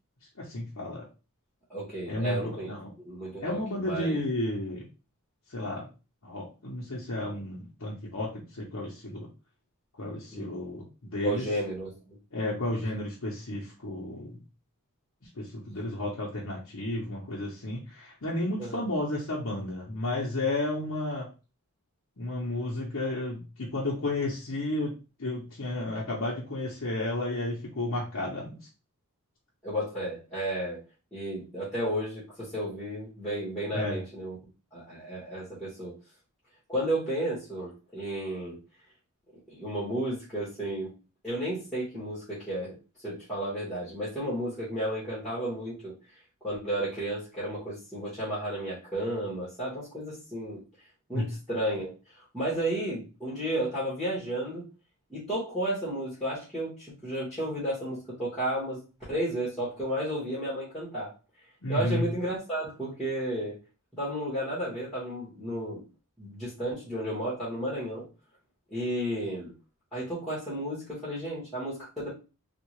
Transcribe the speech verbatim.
Assim que fala. Ok, É uma, é, eu não ba- conheço não. muito É uma rock, banda mas de, sei lá, rock. Eu não sei se é um punk rock, não sei qual é o estilo, qual é o hum, estilo qual deles. gênero? Assim? É, qual é o gênero específico, específico deles, rock alternativo, uma coisa assim. Não é nem muito Aham. famosa essa banda, mas é uma, uma música que quando eu conheci, eu, eu tinha acabado de conhecer ela e aí ficou marcada a música. Eu boto fé. É, e até hoje, se você ouvir, vem, vem na É, mente, né, o- a- a- essa pessoa. Quando eu penso em em uma música, assim, eu nem sei que música que é, se eu te falar a verdade, mas tem uma música que minha mãe cantava muito quando eu era criança, que era uma coisa assim, vou te amarrar na minha cama, sabe? Umas coisas assim, muito estranhas. Mas aí, um dia eu tava viajando e tocou essa música. Eu acho que eu, tipo, já tinha ouvido essa música tocar umas três vezes só, porque eu mais ouvia minha mãe cantar. Eu achei muito uhum, engraçado, porque eu tava num lugar nada a ver, eu tava no, no- distante de onde eu moro, tava no Maranhão. E aí tocou essa música, eu falei, gente, a música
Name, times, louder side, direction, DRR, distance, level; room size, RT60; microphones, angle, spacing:
voice 1, 0.4-1.1 2.1-2.9 3.4-4.9 5.5-5.9 6.2-9.3 10.0-11.4 12.3-14.4 15.4-21.3 22.2-28.6 33.7-34.0 51.1-51.3 61.6-62.0, left 1 dB, 65° left, -5 dB, 0.8 m, -32 dB
voice 2, 1.7-2.7 3.0-4.2 10.3-10.6 11.2-12.2 12.4-12.6 18.6-18.9 29.6-30.8 31.1-34.4 34.7-35.9 36.7-38.6 39.5-40.9 41.2-45.9 46.4-50.6 51.1-54.6 55.1-58.8 59.1-61.1 61.7-63.6 64.0-65.8 66.2-68.1 68.7-69.5 69.9-72.1, right 1 dB, ahead, -8 dB, 1.4 m, -33 dB
3.6 x 2.4 x 3.0 m, 0.31 s
head